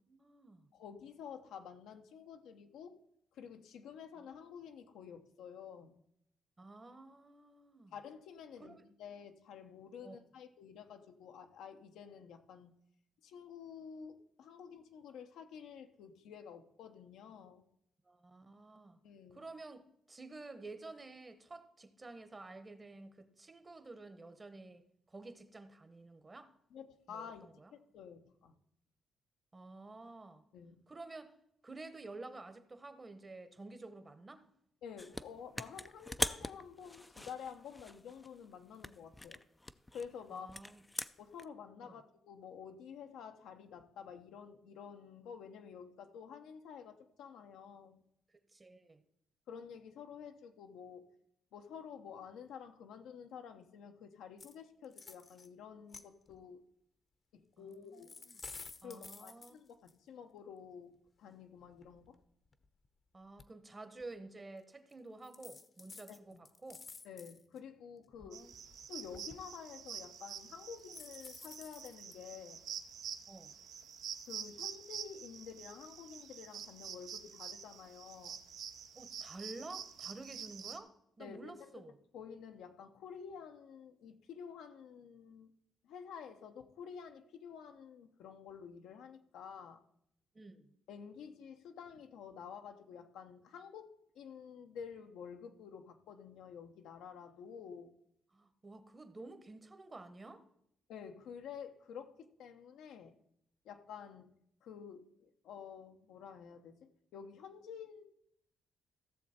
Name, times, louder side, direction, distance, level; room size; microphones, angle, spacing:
voice 1, 0.1-0.7 4.2-4.3 6.6-7.9 8.6-8.8 10.0-10.2 18.0-19.0 19.3-26.5 27.1-27.7 29.5-30.4 30.9-31.4 31.6-34.5 40.3-40.8 41.8-41.9 48.5-49.0 57.6-58.4 58.8-59.5 63.1-66.8 68.2-68.5 73.3-73.6 78.9-81.9 90.3-90.7 98.3-100.4, right 2 dB, 25° right, 1.0 m, -51 dB
voice 2, 0.7-3.0 3.3-6.0 7.9-12.7 13.2-17.6 19.0-19.4 26.7-27.5 27.9-28.6 30.5-30.8 34.8-39.4 39.9-40.5 41.2-48.0 49.5-51.1 51.5-56.6 57.3-58.1 58.8-62.2 66.1-66.4 67.0-68.4 68.9-72.6 74.3-78.4 81.2-81.8 82.1-85.5 85.8-89.8 90.9-93.9 94.1-97.9 100.9-103.1 103.6-104.3 104.6-108.0, left 7 dB, 85° left, 0.9 m, -50 dB
sound 1, 35.0-35.2 35.6-38.4 38.8-41.4, left 2 dB, 15° left, 0.4 m, -41 dB
sound 2, 54.4-54.5 54.8-55.5 55.9-56.4 57.7-59.9 61.1-61.2 61.6-62.9 63.4-63.5 64.0-64.2 64.9-65.0 65.2-67.6 68.1-69.5 70.8-72.1, left 4 dB, 35° left, 0.8 m, -52 dB
sound 3, 68.3-80.8, right 8 dB, 80° right, 0.9 m, -47 dB
15.0 x 6.7 x 4.3 m
cardioid pair, 90°, 0 cm